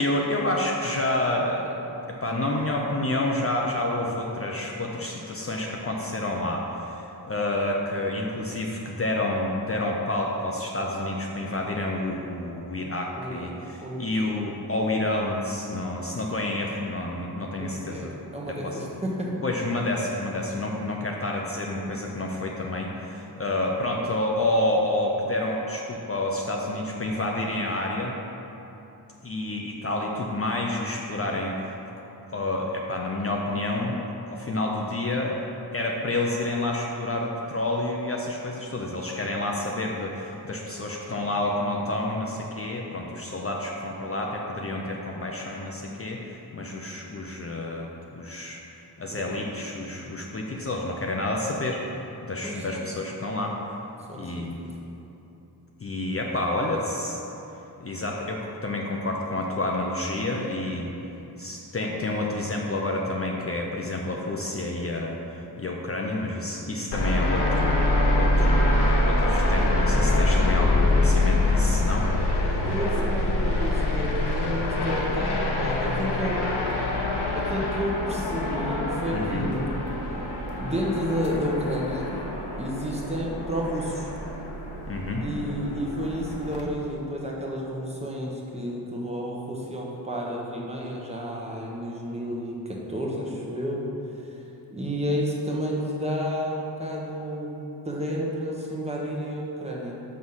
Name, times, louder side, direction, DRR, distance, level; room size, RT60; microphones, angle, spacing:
voice 1, 0.0-18.1 18.5-18.8 19.4-28.1 29.2-31.7 32.3-35.4 35.7-48.6 49.0-51.8 52.2-53.6 54.1-54.6 55.8-57.2 57.8-60.9 61.4-65.2 65.6-67.9 68.1-72.1 72.4-72.6 79.1-79.5 84.9-85.2, left 1 dB, 35° left, -1 dB, 0.6 m, -29 dB
voice 2, 13.1-13.5 13.8-14.3 17.6-19.3 41.1-41.2 49.1-49.2 52.4-52.9 54.1-54.7 72.7-76.5 77.3-79.7 80.6-82.2 82.6-84.1 85.2-93.9 94.2-94.3 94.7-97.5 97.8-99.9, equal, 15° right, -3 dB, 1.1 m, -31 dB
sound 1, 66.9-86.6, left 2 dB, 85° left, 1.1 m, -25 dB
6.4 x 6.2 x 5.5 m, 3.0 s
wide cardioid pair, 155°, 39 cm